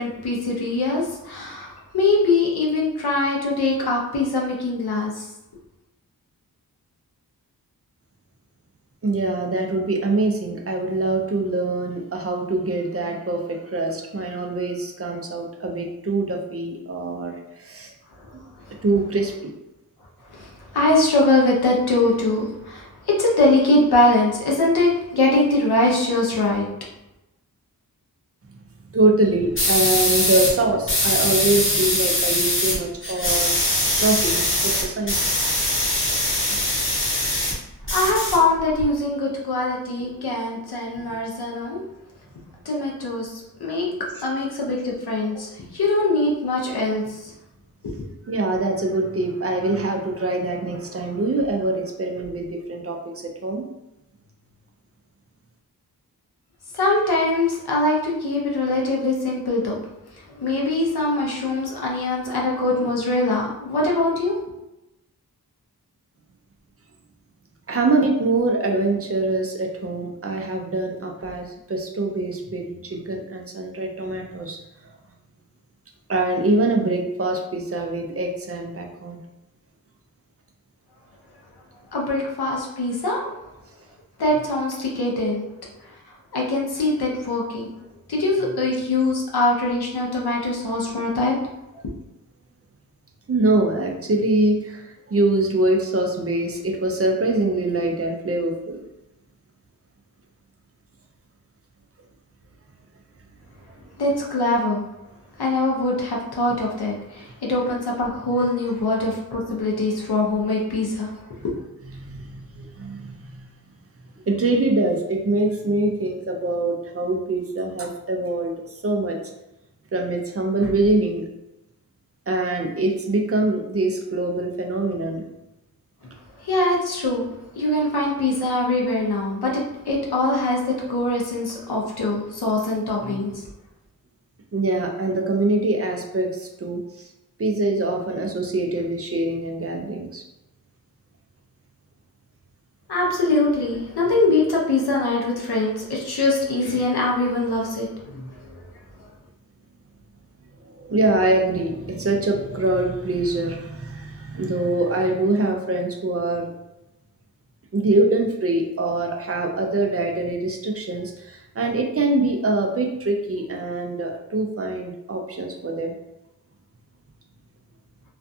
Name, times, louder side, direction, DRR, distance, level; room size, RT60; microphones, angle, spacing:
voice 1, 0.0-5.3 20.3-26.7 37.9-41.8 42.7-43.9 44.2-47.3 47.8-47.9 56.7-59.8 60.3-64.4 81.9-83.3 84.2-85.4 86.3-87.7 88.1-91.3 104.0-104.8 105.4-111.1 111.4-111.5 126.4-127.3 127.6-133.3 142.9-148.6, left 2 dB, 80° left, -2 dB, 0.7 m, -22 dB
voice 2, 9.0-17.9 18.8-19.5 28.9-33.5 34.0-35.3 36.5-36.6 48.3-53.6 67.7-74.6 76.1-79.2 93.3-98.8 112.0-113.5 114.3-118.5 118.8-119.2 119.9-121.2 122.3-125.2 134.5-136.8 137.4-140.2 150.7-156.5 157.7-165.9, right 2 dB, 40° right, 2 dB, 0.4 m, -24 dB
sound 1, 29.6-30.5 30.9-32.8 33.0-37.5 37.8-38.8, left 1 dB, 35° left, 0.8 m, -22 dB
2.5 x 2.2 x 2.6 m, 0.93 s
wide cardioid pair, 70°, 38 cm